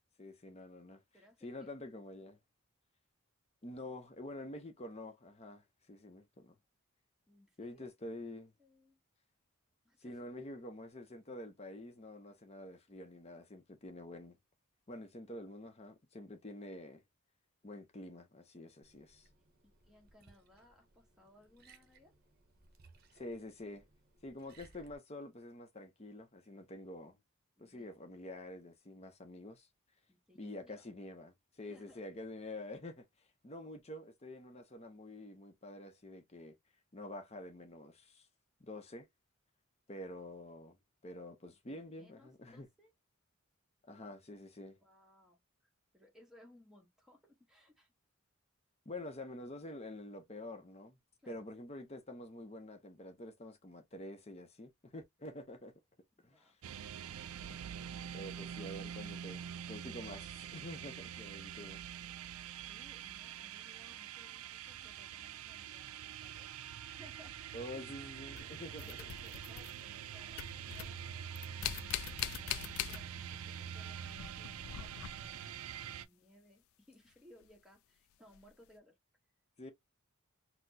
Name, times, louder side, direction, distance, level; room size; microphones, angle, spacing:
voice 1, 0.2-1.0 1.4-2.4 3.6-6.6 7.6-8.5 10.0-14.4 14.9-17.0 17.6-19.3 23.1-23.8 24.2-27.2 27.6-29.7 30.3-33.1 33.4-36.6 36.9-38.3 38.6-39.1 39.9-40.8 41.0-42.7 43.8-44.8 48.9-51.0 51.3-55.7 56.2-56.6 57.4-57.6 58.1-59.4 59.7-61.8 67.5-69.0 79.6-79.7, left 1 dB, 30° left, 0.6 m, -47 dB
voice 2, 1.1-1.7 7.3-7.9 8.6-9.0 9.8-10.2 19.9-22.1 27.6-27.9 30.1-30.8 31.6-32.0 41.6-42.9 44.8-47.9 51.2-51.4 56.2-56.5 62.6-67.8 68.3-71.2 71.5-71.9 72.3-75.5 76.0-79.0, left 1 dB, ahead, 1.0 m, -63 dB
Liquid, 18.8-25.0, right 3 dB, 45° right, 0.7 m, -65 dB
sound 1, 56.6-76.0, right 9 dB, 90° right, 0.4 m, -45 dB
sound 2, 68.4-70.0 70.3-73.5 73.7-75.5 77.4-77.5 78.3-78.5, left 11 dB, 80° left, 0.3 m, -43 dB
4.2 x 2.0 x 2.6 m
head